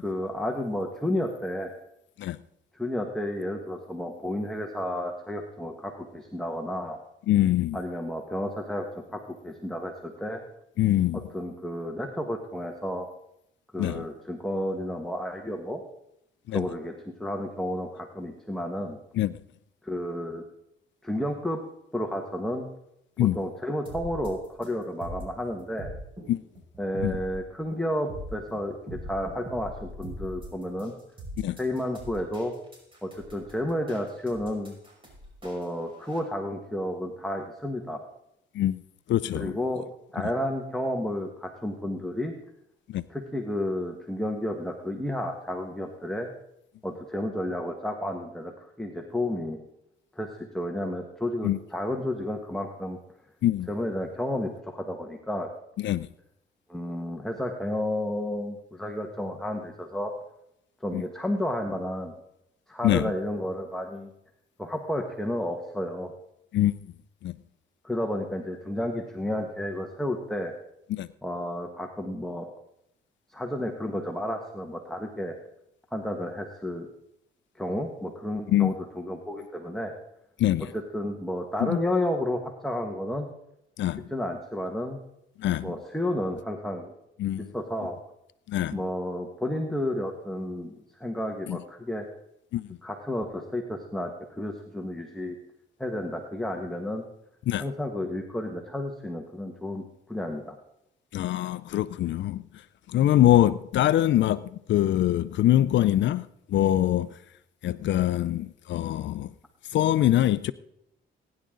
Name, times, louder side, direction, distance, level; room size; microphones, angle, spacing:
voice 1, 0.0-1.7 2.7-7.0 7.7-8.9 9.1-10.4 11.3-13.1 13.7-15.8 16.5-16.9 17.2-19.0 19.8-20.4 21.0-21.6 21.9-22.7 23.2-25.9 26.8-30.9 31.6-32.5 33.0-34.7 35.4-38.0 39.3-39.8 40.1-42.3 43.1-46.3 46.8-48.5 48.8-49.6 50.1-53.0 53.7-55.5 56.7-60.1 60.8-62.1 62.7-64.1 64.6-66.1 67.8-70.5 71.2-72.5 73.3-75.3 75.9-76.9 77.6-79.9 80.9-83.3 84.1-85.0 85.6-86.9 87.5-88.0 88.7-92.1 92.8-95.4 95.8-97.0 97.6-100.5, left 1 dB, ahead, 1.5 m, -31 dB
voice 2, 7.3-7.8 10.8-11.2 13.8-14.1 16.5-16.7 19.1-19.4 23.2-23.4 26.3-26.4 27.0-27.2 31.4-31.6 38.5-38.8 39.1-39.5 42.9-43.0 51.4-51.6 53.4-53.7 55.8-56.1 60.9-61.0 62.8-63.1 66.5-66.8 67.2-67.3 70.9-71.1 78.5-78.7 80.4-80.7 81.6-81.8 83.8-84.1 85.4-85.7 87.2-87.5 88.5-88.8 91.5-91.6 92.5-92.8 97.5-97.6 101.1-102.4 102.9-107.1 107.6-109.3 109.7-110.5, left 13 dB, 70° left, 0.5 m, -24 dB
sound 1, 23.9-36.2, equal, 25° right, 5.8 m, -42 dB
20.0 x 10.5 x 3.8 m
cardioid pair, 90°, 20 cm